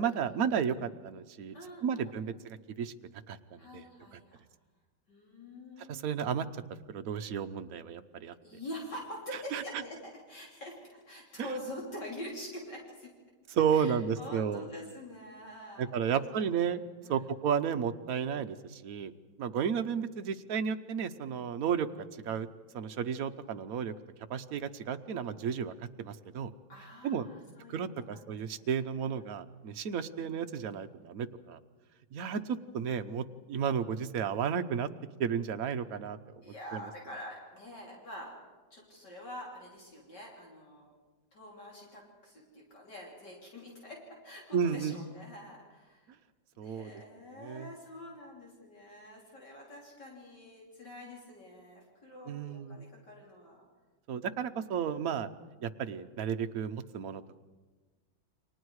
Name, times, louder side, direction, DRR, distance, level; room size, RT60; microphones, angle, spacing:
voice 1, 0.0-2.9 3.3-3.8 4.1-4.2 5.9-6.5 6.9-8.3 9.5-9.6 11.4-11.5 13.5-14.7 15.8-16.8 17.1-19.1 19.4-22.5 22.7-23.9 24.3-26.5 27.0-27.2 27.7-31.6 32.1-34.9 35.2-36.4 36.7-36.9 44.5-44.9 46.6-46.9 47.4-47.7 52.3-52.8 54.1-55.3 55.6-57.2, right 7 dB, 55° right, 8 dB, 1.1 m, -33 dB
voice 2, 1.5-2.4 3.6-4.4 5.1-6.1 8.4-10.0 10.3-13.1 13.7-16.2 16.5-17.3 26.7-27.8 28.1-28.2 28.5-28.7 29.0-29.3 36.4-38.3 38.7-40.9 41.3-46.1 46.6-53.6 54.9-55.1, left 1 dB, 60° left, -3 dB, 4.0 m, -46 dB
29.0 x 24.5 x 4.8 m, 1.3 s
omnidirectional pair, 2.1 m